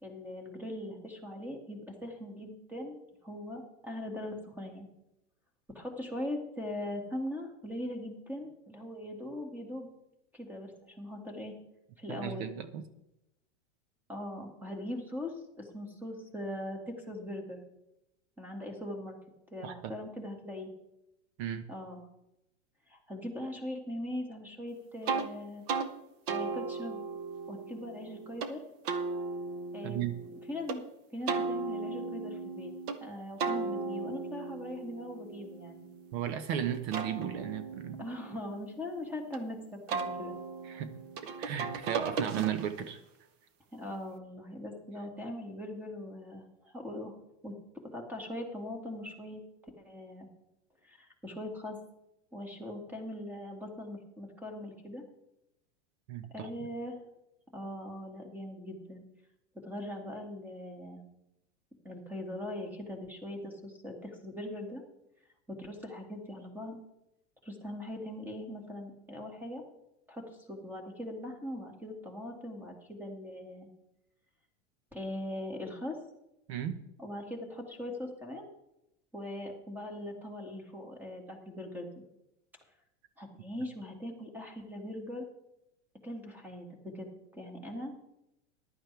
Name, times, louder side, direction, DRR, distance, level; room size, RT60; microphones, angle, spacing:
voice 1, 0.0-4.9 5.7-9.9 10.3-11.5 12.0-12.5 14.1-17.6 18.4-19.2 19.5-20.7 21.7-22.0 22.9-25.6 26.3-27.0 27.5-28.6 29.7-30.1 30.5-30.8 31.1-32.7 33.0-35.9 38.0-40.4 43.7-47.1 47.4-47.5 47.9-49.4 49.8-50.3 50.8-51.8 52.3-55.0 56.3-57.0 57.5-59.0 59.6-61.0 61.8-64.8 65.5-66.8 67.4-69.6 70.1-73.7 74.9-76.0 77.0-78.5 79.1-82.0 83.2-85.3 86.0-87.1 87.3-88.0, left 1 dB, 5° right, 3 dB, 2.1 m, -41 dB
voice 2, 12.1-12.9 19.6-19.9 21.4-21.7 29.8-30.1 36.1-38.0 40.6-40.9 41.2-43.0 56.1-56.5 76.5-76.8, right 10 dB, 60° right, 11 dB, 1.1 m, -35 dB
sound 1, 25.1-25.3 25.7-25.9 26.3-28.5 28.8-30.8 31.3-33.0 33.4-36.3 36.7-39.4 39.9-42.9, right 4 dB, 40° right, 1.2 m, -37 dB
15.0 x 11.0 x 3.4 m, 0.87 s
supercardioid pair, 150°, 36 cm